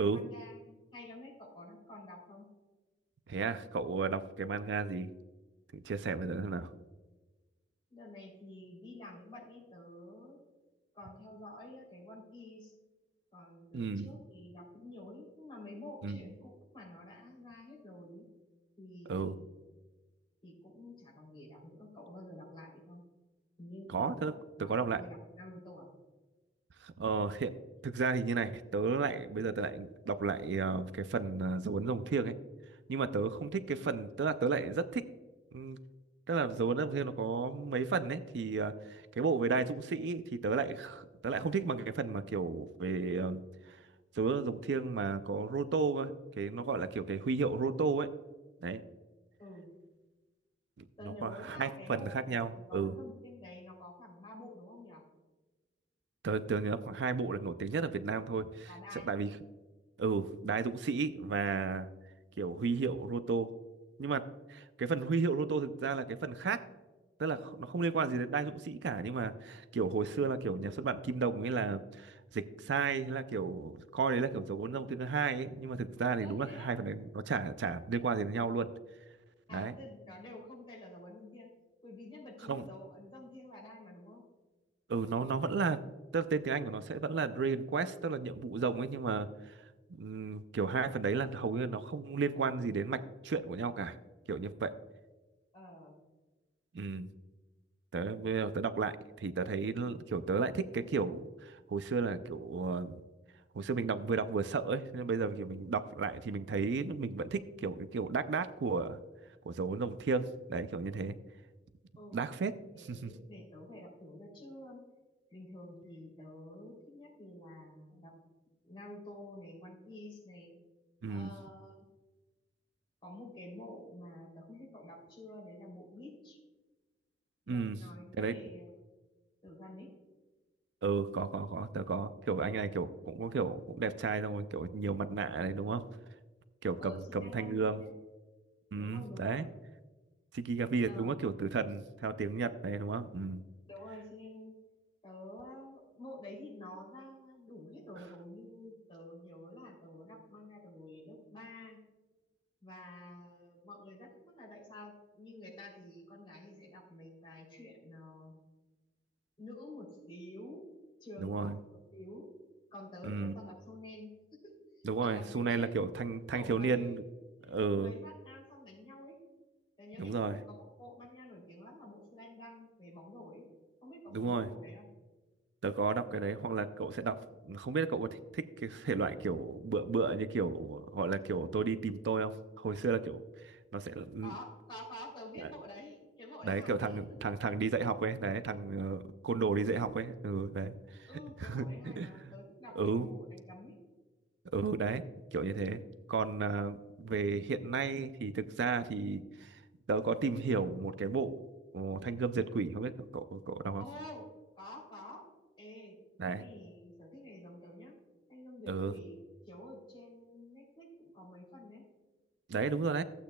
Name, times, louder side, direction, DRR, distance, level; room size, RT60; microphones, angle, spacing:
voice 1, 0.0-2.5 7.9-10.4 10.9-12.7 13.3-18.3 18.8-19.4 20.4-23.0 23.6-25.9 49.4-49.7 51.0-55.0 58.7-59.1 76.2-76.7 79.5-81.5 81.8-84.3 88.6-88.7 95.5-96.0 111.9-112.2 112.7-114.9 115.3-118.1 118.6-120.5 121.1-121.9 123.0-126.4 127.4-128.7 129.4-129.9 136.8-137.9 138.7-139.5 140.8-141.2 143.7-144.6 145.0-151.8 152.6-158.3 159.4-160.7 161.0-161.5 161.9-162.3 162.7-164.2 164.4-165.7 166.3-167.0 167.4-169.2 169.8-173.5 173.8-174.9 184.2-187.0 191.1-193.8 203.8-204.2 204.5-205.2 205.6-207.9 208.3-209.2 209.5-211.8, left 1 dB, 30° left, -2 dB, 3.1 m, -50 dB
voice 2, 3.3-5.1 5.7-6.7 13.7-14.1 16.0-16.2 19.1-19.3 23.9-24.3 24.7-25.0 26.8-27.6 27.8-32.3 32.9-35.0 35.5-35.8 36.3-43.4 44.2-46.1 46.4-48.1 48.6-48.8 51.2-52.9 56.2-58.7 59.0-59.3 60.0-61.9 62.4-63.5 64.0-64.2 64.5-66.6 67.2-78.7 79.5-79.7 82.5-82.6 84.9-85.8 86.1-89.3 89.9-94.0 94.3-94.7 96.7-97.1 97.9-103.0 103.5-109.0 109.5-111.1 112.1-113.1 121.0-121.3 127.5-127.8 128.2-128.4 130.8-135.8 136.6-137.8 138.7-139.5 140.3-143.4 161.2-161.6 163.0-163.3 164.8-167.0 167.5-167.9 170.0-170.4 174.1-174.5 175.6-184.3 185.4-185.5 186.4-190.7 191.4-192.3 192.8-193.1 194.5-195.0 195.3-195.8 196.1-199.6 199.9-201.4 201.7-203.8 206.2-206.4 208.7-208.9 212.5-213.0, right 4 dB, 75° right, 13 dB, 0.4 m, -33 dB
14.5 x 8.4 x 2.3 m, 1.2 s
head